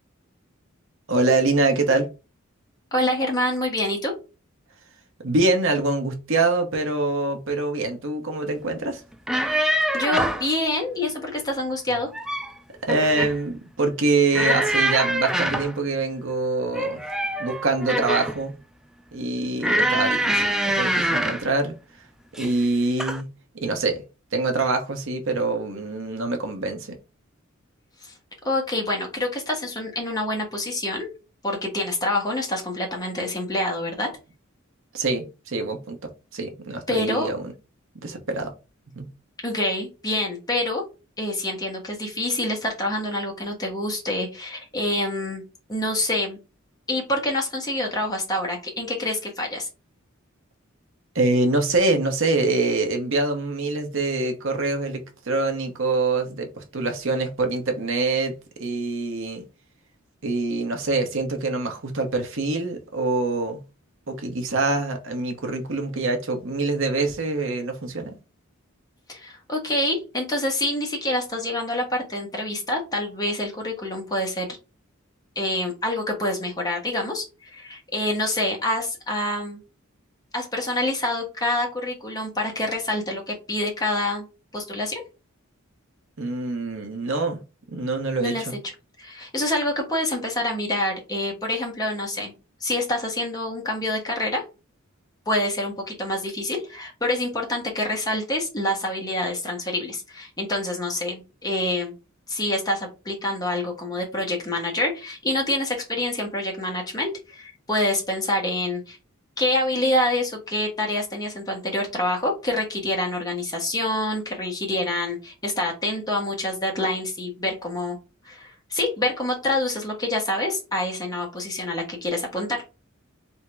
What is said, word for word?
Hola Lina, ¿qué tal? Hola Germán, muy bien. ¿Y tú? Bien, algo angustiado, pero, pero bien. ¿Tú cómo te encuentras? Yo bien. ¿Y eso por qué estás angustiado? Eh, porque hace ya bastante tiempo que vengo buscando trabajo y estaba difícil, está difícil encontrar y, y no sé, tengo trabajo sí, pero mm, no me convence. Ok, bueno, creo que estás en, un- en una buena posición porque tienes trabajo, no estás completamente desempleado, ¿verdad? Sí, sí, buen punto. Sí, no estoy Pero, aún desesperado. Ujú. ok, bien, pero eh, sí entiendo que es difícil estar trabajando en algo que no te guste. Em, no sé. ¿Y por qué no has conseguido trabajo hasta ahora? ¿Qué- ¿En qué crees que fallas? Eh, no sé, no sé, eh, he enviado miles de correos electrónicos, de postulaciones por internet y, y no sé, siento que no me ajusto al perfil o, o que quizás mi currículum que ya he hecho miles de veces eh, no funciona. Ok, entonces sí, ni siquiera estás llegando a la parte de entrevista. Tal vez el currículum puede ser eh, algo que puedes mejorar, digamos. Eh, no sé, has, am, has personalizado cada currículum para que resalte lo que pide cada postulación. Mm, no, no, no lo he No lo has hecho. hecho. Eso es algo que puedes empezar a mirar. Eh, por ejemplo, no sé, si estás haciendo un cambio de carrera, puede ser un poquito más difícil, pero es importante que resaltes las habilidades transferibles. Entonces, no sé, eh, si estás aplicando algo como de Project Manager y no tienes experiencia en Project Management, puedes pensar en qué habilidades o qué tareas tenías en tu anterior trabajo que requirieran organización, que requirieran estar atento a muchas deadlines y ver cómo, sí, ver cómo traduces lo que ya sabes a esa nueva posición a la que quieres apuntar.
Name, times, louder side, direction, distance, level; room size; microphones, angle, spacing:
voice 1, 1.1-2.1 5.2-9.0 12.8-17.0 17.4-18.5 19.1-21.7 22.4-23.3 23.6-24.0 24.3-26.9 34.9-36.0 36.3-37.5 37.9-38.5 38.9-39.1 51.1-58.3 58.6-59.4 60.2-63.6 64.1-68.1 86.2-87.4 87.7-88.5, right 3 dB, 65° right, 1.0 m, -25 dB
voice 2, 2.9-4.1 9.6-12.1 28.0-28.1 28.4-31.1 31.4-34.1 36.9-37.3 39.4-40.8 41.2-45.4 45.7-46.4 46.9-49.7 69.1-74.6 75.3-77.2 77.5-79.6 80.3-84.2 84.5-85.0 88.2-88.5 89.0-92.3 92.6-94.4 95.2-101.9 102.3-109.0 109.4-118.0 118.2-122.6, left 1 dB, 20° left, 1.4 m, -26 dB
sound 1, 9.1-10.5 11.9-12.5 12.9-13.4 14.3-15.7 16.7-18.4 19.6-21.5 22.3-22.6 23.0-23.2, right 1 dB, 5° right, 0.4 m, -24 dB
3.5 x 2.9 x 4.5 m
head